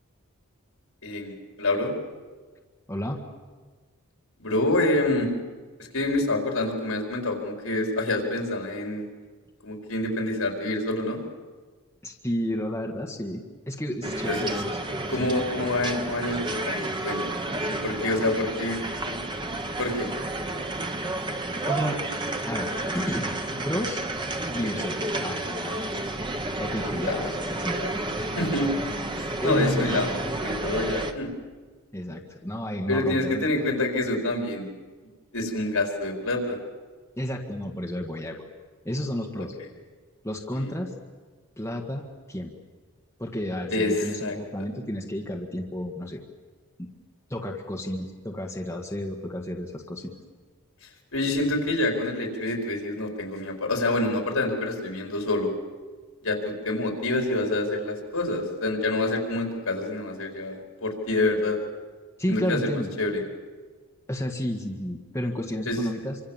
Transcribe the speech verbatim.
Eh, hola, bro. Hola. Bro, em, es que me estaba acordando, tú me has comentado como que es- habías pensado en como que independizarte, vivir solo, ¿no? Sí, bro, la verdad sí. Es que es chévere, Entonces, bro. ¿cómo, cómo va en, cómo va en ese aspecto? ¿Por qué? O sea, ¿por qué? ¿Por qué? O sea, a ver, pros, vivir solo. Autocuidado. No, eso ya, Eh, eso ya. exacto. No, ahí no Pero tienes que romper. tener en cuenta que eso también es un gasto de plata. Exacto, no, por eso ahí voy, ahí voy. Esos son los Ok. pros. Los contras, plata, tiempo. Porque, a ver, si tú tienes un Exacto. apartamento, tienes que dedicarle tiempo, no sé, toca que cocines, toca hacer aseo, toca hacer esas cositas. Pero yo siento que ya con el hecho de tú decir no tengo mi apartamento, o sea, bueno, un apartamento pero estoy viviendo solo, ya tú te motivas y vas a hacer las cosas. O sea, ya no va a ser como en tu casa, sino va a ser ya por ti de verdad. Sí, Siento que va claro, a ser más entiendo. chévere. O sea, sí, sí, sí. Pero en cuestiones Pues, económicas,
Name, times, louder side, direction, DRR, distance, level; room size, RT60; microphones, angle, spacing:
voice 1, 1.0-1.9 4.4-5.3 5.9-9.0 9.6-11.2 14.3-14.6 15.1-17.5 17.8-18.8 19.1-19.2 19.8-20.1 26.8-27.3 27.8-27.9 28.4-28.7 29.2-31.3 32.9-34.7 35.3-36.6 40.6-40.7 43.7-44.6 51.1-55.5 56.2-61.6 62.3-62.7 63.0-63.2 65.7-65.8, left 2 dB, 70° left, 3 dB, 4.7 m, -27 dB
voice 2, 2.9-3.2 12.0-13.4 13.7-15.3 21.7-22.0 22.5-22.7 22.9-23.3 23.6-24.0 24.5-25.8 26.6-27.8 28.1-28.4 29.4-30.4 31.9-33.5 37.2-38.5 38.9-39.5 40.2-40.9 41.6-42.5 43.2-46.2 46.8-46.9 47.3-50.1 62.2-62.9 64.1-66.2, equal, 10° left, 0 dB, 1.7 m, -31 dB
sound 1, 14.0-31.1, right 2 dB, 20° right, 1.4 m, -31 dB
26.5 x 25.5 x 7.4 m, 1.4 s
head